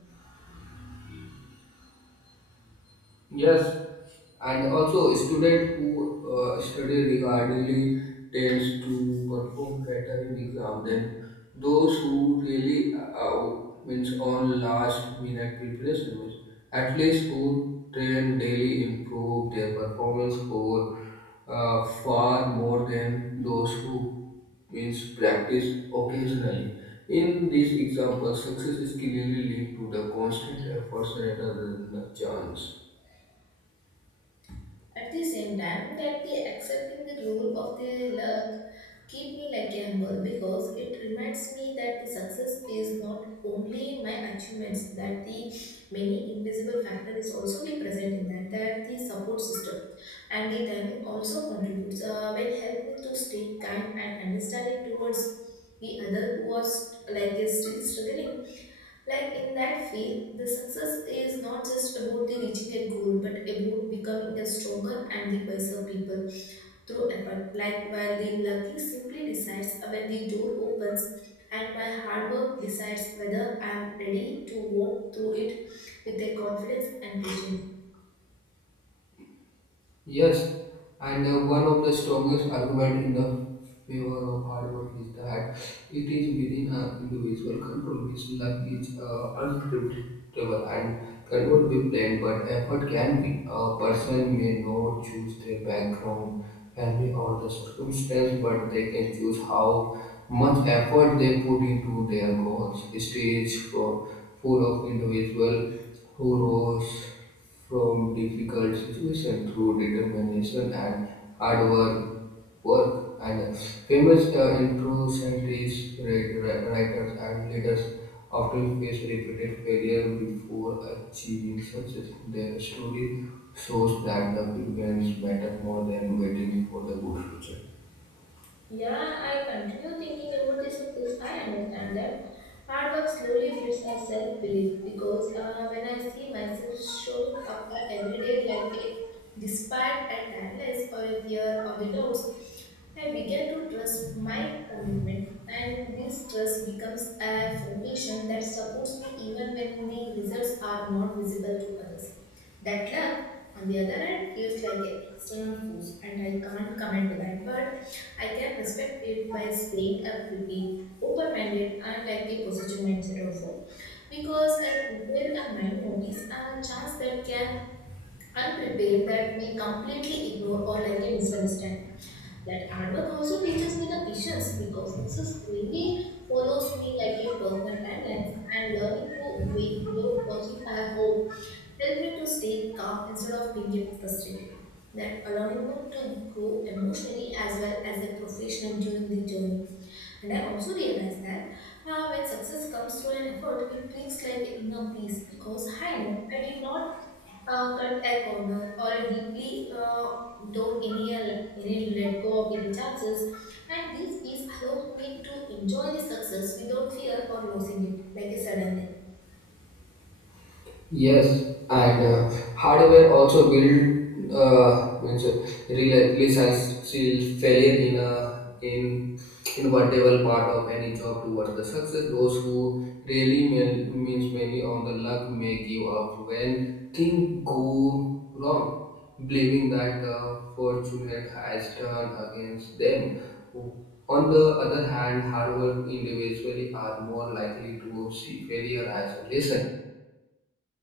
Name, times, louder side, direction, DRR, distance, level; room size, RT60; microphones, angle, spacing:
voice 1, 0.5-1.4 3.3-3.7 4.4-11.1 11.5-13.5 13.8-16.3 16.7-17.6 17.9-21.1 21.5-24.0 24.7-32.7 77.2-77.3 80.1-80.4 81.0-83.3 83.9-90.0 90.3-96.3 96.8-104.2 104.4-105.6 106.2-107.1 107.7-112.0 112.6-112.9 113.2-117.8 118.3-123.1 123.5-127.6 144.0-144.4 144.8-145.0 147.4-147.5 164.6-164.7 174.9-175.1 178.1-178.3 179.4-179.8 197.3-197.4 210.9-211.4 211.7-222.7 223.0-226.6 226.9-228.0 228.3-228.6 229.2-233.7 234.1-239.6, left 1 dB, 20° left, -7 dB, 1.3 m, -25 dB
voice 2, 34.9-55.2 55.8-71.0 71.5-77.6 128.7-138.9 139.4-142.7 142.9-145.2 145.5-152.0 152.6-153.2 153.5-155.0 155.3-160.7 161.0-167.6 168.3-184.5 184.9-196.9 197.5-208.9, left 1 dB, 40° left, -6 dB, 1.3 m, -31 dB
6.2 x 2.8 x 2.3 m, 1.0 s
head